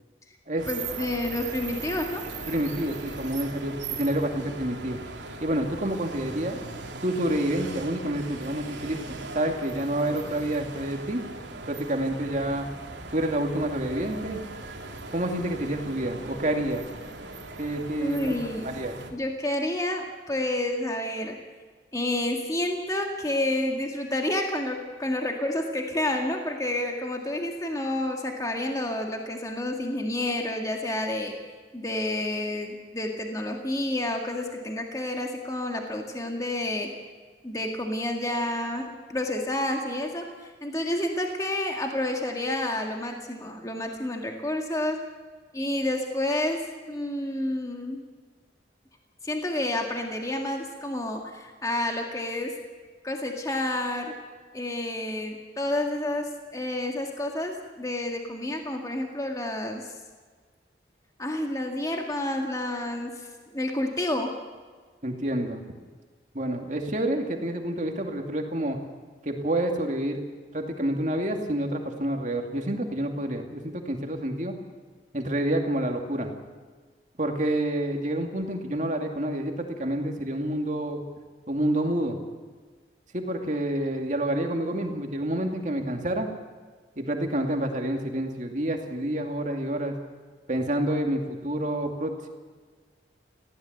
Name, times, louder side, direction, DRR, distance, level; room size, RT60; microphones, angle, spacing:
sound 1, 0.6-19.1, right 3 dB, 85° right, 2.7 m, -39 dB
voice 1, 0.7-2.2 18.0-18.7 19.1-21.4 21.9-31.4 31.7-36.9 37.4-40.3 40.6-45.0 45.5-48.0 49.2-52.6 53.0-54.1 54.5-59.9 61.2-64.3, left 1 dB, 20° left, 2 dB, 1.9 m, -29 dB
voice 2, 2.5-5.0 5.4-6.6 7.0-11.2 11.7-12.7 13.1-14.4 15.1-16.8 17.6-18.9 65.0-65.6 66.3-68.8 69.2-70.2 70.5-74.5 75.1-76.3 77.2-81.0 81.5-82.2 83.1-86.3 87.0-89.9 90.5-92.3, right 1 dB, 40° right, 3 dB, 2.4 m, -28 dB
20.0 x 16.0 x 8.1 m, 1.5 s
head